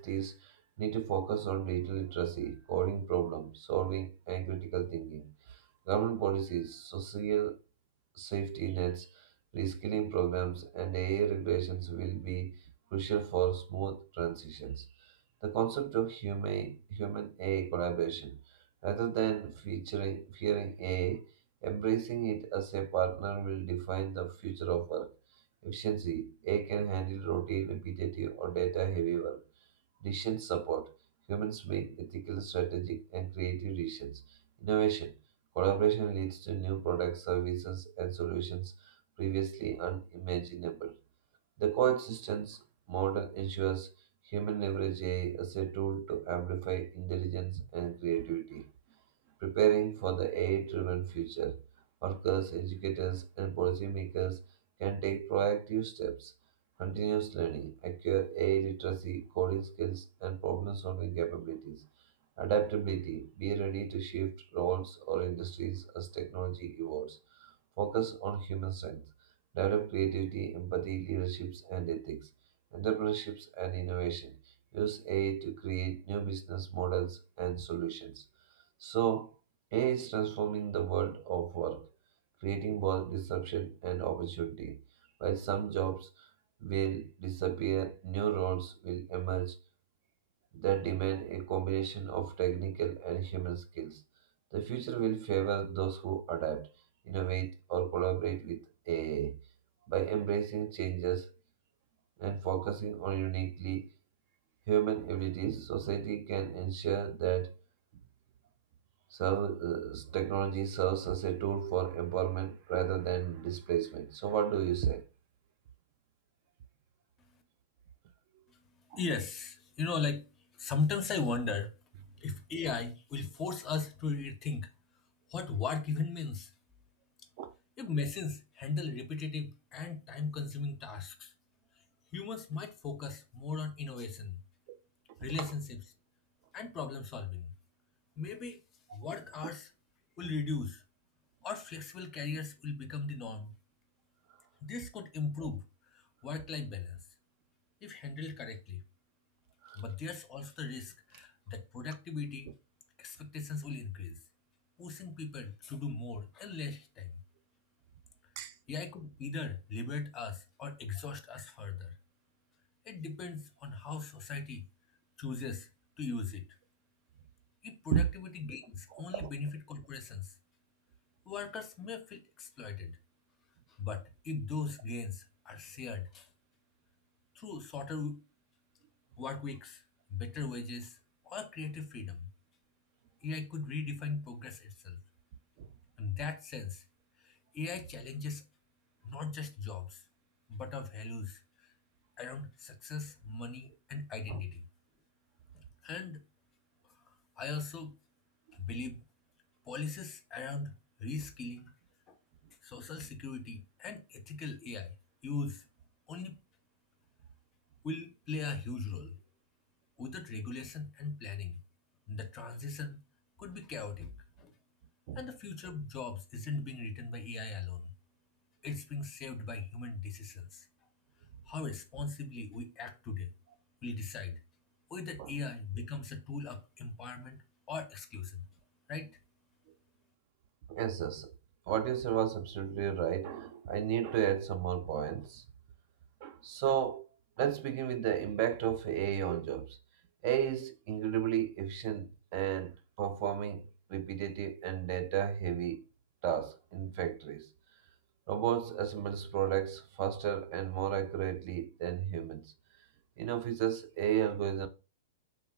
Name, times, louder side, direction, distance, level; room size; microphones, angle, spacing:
voice 1, 0.0-5.6 5.9-7.6 8.2-9.3 9.5-12.5 12.9-14.9 15.4-18.4 18.8-21.3 21.6-25.1 25.6-29.4 30.0-30.9 31.3-34.2 34.6-35.1 35.6-40.9 41.6-42.6 42.9-43.9 44.3-48.7 49.4-51.6 52.0-54.4 54.8-56.3 56.8-61.9 62.4-67.5 67.8-69.0 69.5-72.3 72.7-74.4 74.7-78.2 78.8-79.3 79.7-81.9 82.4-84.8 85.2-86.3 86.6-89.6 90.5-94.0 94.5-96.7 97.1-99.4 99.9-101.3 102.2-103.9 104.7-107.5 109.1-115.1 118.9-119.0 127.4-127.5 149.6-149.8 158.4-158.5 167.9-168.0 169.1-169.3 185.6-185.7 194.3-194.4 215.1-215.2 225.2-225.3 230.7-231.3 231.7-235.4 236.2-237.0 237.4-239.8 240.2-245.8 246.2-247.5 248.3-252.5 253.2-254.7, right 11 dB, 50° right, 0.3 m, -33 dB
voice 2, 118.5-121.7 122.2-124.7 125.3-126.5 127.8-131.3 132.1-134.4 135.2-135.8 136.5-137.5 138.2-138.6 138.9-139.7 140.2-140.8 141.4-143.5 144.6-145.6 145.9-147.0 147.8-148.8 149.7-152.5 153.0-154.2 154.8-157.2 158.7-162.0 162.8-164.6 165.2-165.7 166.0-166.5 167.6-170.3 171.3-173.0 173.7-176.3 177.3-178.2 179.2-179.8 180.1-181.0 181.2-182.3 183.2-185.0 186.0-186.8 187.2-188.4 189.0-190.0 190.5-191.7 192.2-194.7 195.5-196.2 197.1-197.9 198.5-199.0 199.7-200.7 201.0-201.7 202.1-202.2 202.6-204.9 205.2-205.6 206.1-206.4 207.8-209.1 210.0-211.6 212.1-213.0 213.4-214.5 215.2-217.9 218.6-220.7 221.5-223.3 223.8-224.4 224.9-228.5 228.9-229.1, left 4 dB, 30° left, 0.5 m, -39 dB
3.1 x 2.2 x 2.2 m
hypercardioid pair, 125°, 0 cm